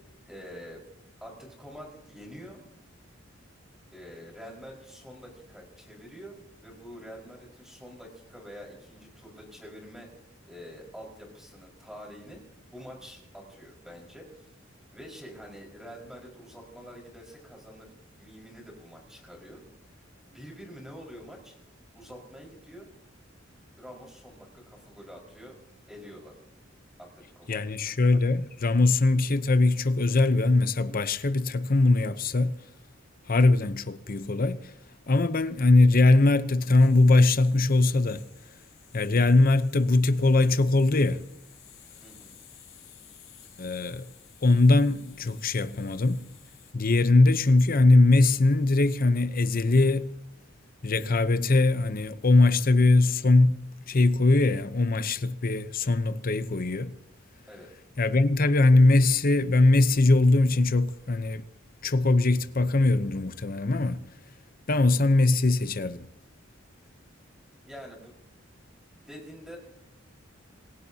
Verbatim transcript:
E, Atletico Madrid yeniyor. E, Real Madrid son dakika çeviriyor ve bu Real Madrid'in son dakika veya ikinci turda çevirme e, altyapısının tarihini bu maç atıyor bence. Ve şey hani Real Madrid uzatmalara giderse kazanır mimini de bu maç çıkarıyor. bir bir mi ne oluyor maç? Uzatmaya gidiyor. Ramos son dakika kafa golü atıyor. Ediyorlar. Yani şöyle, Ramos'unki tabii ki çok özel bir an. Mesela başka bir takım bunu yapsa harbiden çok büyük olay. Ama ben hani Real Madrid'de tamam bu başlatmış olsa da ya Real Madrid'de bu tip olay çok oldu ya. Ee, ondan çok şey yapamadım. Diğerinde çünkü hani Messi'nin direkt hani ezeli rekabete hani o maçta bir son şeyi koyuyor ya, o maçlık bir son noktayı koyuyor. Ya ben tabii hani Messi, ben Messi'ci olduğum için çok hani çok objektif bakamıyorumdur muhtemelen ama ben olsam Messi'yi seçerdim. Yani bu dediğinde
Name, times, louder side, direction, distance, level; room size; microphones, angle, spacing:
voice 1, 0.2-0.8 1.2-2.6 3.9-10.1 10.4-12.4 12.7-14.5 14.9-17.9 18.2-19.6 20.3-21.6 21.9-22.9 23.8-25.6 25.9-26.4 27.0-27.6 42.0-42.3 57.5-57.7 67.6-68.2 69.1-69.6, equal, ahead, 4.9 m, -46 dB
voice 2, 27.5-32.6 33.3-34.7 35.1-38.3 38.9-41.2 43.6-44.1 44.4-46.3 46.7-50.1 50.8-56.9 58.0-61.5 61.8-64.1 64.7-66.1, left 2 dB, 45° left, 0.7 m, -21 dB
sound 1, 34.7-46.8, left 10 dB, 65° left, 5.8 m, -56 dB
27.0 x 16.5 x 2.8 m
head